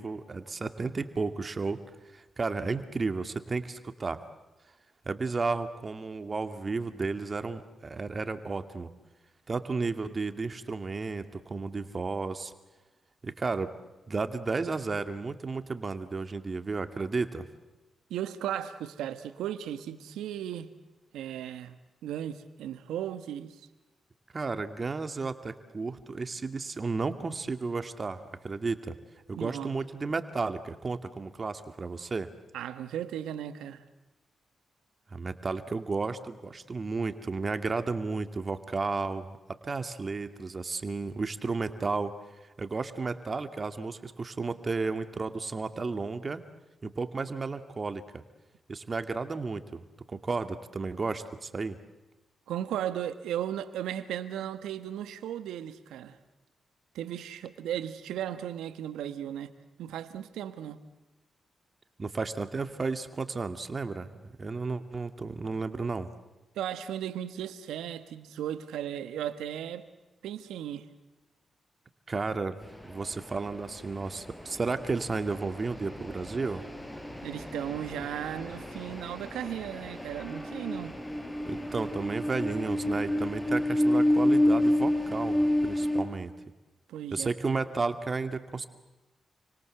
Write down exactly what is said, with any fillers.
é de setenta e pouco show. Cara, é incrível, você tem que escutar. É bizarro como o ao vivo deles era, um- era, era ótimo. Tanto o nível de, de instrumento como de voz. E, cara, dá de dez a zero. Muita, muita banda de hoje em dia, viu? Acredita? E os clássicos, cara, você curte A C/D C, é, Guns N' Roses? Cara, Guns eu até curto. A C/D C eu não consigo gostar, acredita? Eu gosto Nossa. muito de Metallica. Conta como clássico pra você? Ah, com certeza, né, cara? A Metallica eu gosto, gosto muito, me agrada muito o vocal, até as letras, assim, o instrumental. Eu gosto que Metallica, as músicas costumam ter uma introdução até longa e um pouco mais melancólica. Isso me agrada muito. Tu concorda? Tu também gosta disso aí? Concordo, eu, n- eu me arrependo de não ter ido no show deles, cara. Teve show, eles tiveram um turnê aqui no Brasil, né? Não faz tanto tempo, não. Não faz tanto tempo, faz quantos anos? Lembra? Eu não, não, não, tô- não lembro, não. Eu acho que foi em dois mil e dezessete, dezoito, cara. Eu até pensei em ir. Cara, você falando assim, nossa, será que eles ainda vão vir um dia pro Brasil? Eles estão já no final da carreira, né, cara? Não sei, não. Então, também velhinhos, né? E também tem a questão da qualidade vocal, principalmente. Eu Pois sei é. que o Metallica ainda cons-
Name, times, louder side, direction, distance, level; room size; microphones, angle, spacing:
voice 1, 0.0-1.8 2.1-4.2 5.1-8.9 9.5-12.5 13.2-13.7 14.1-17.5 24.3-28.9 29.3-32.3 35.1-39.4 39.6-42.1 42.6-46.4 46.8-48.2 48.7-49.8 50.1-51.8 62.0-66.1 72.1-76.7 81.5-86.3 87.1-88.7, right 4 dB, 45° right, 2.3 m, -33 dB
voice 2, 18.1-20.7 21.1-21.8 22.0-23.6 29.4-29.7 32.5-33.8 52.5-56.2 56.9-59.5 59.8-60.8 66.5-69.9 70.2-70.9 77.2-81.0 86.9-87.3, right 10 dB, 85° right, 1.4 m, -36 dB
sound 1, 72.6-86.0, left 1 dB, 20° left, 7.4 m, -30 dB
29.5 x 25.0 x 8.0 m
hypercardioid pair, 40°, 0 cm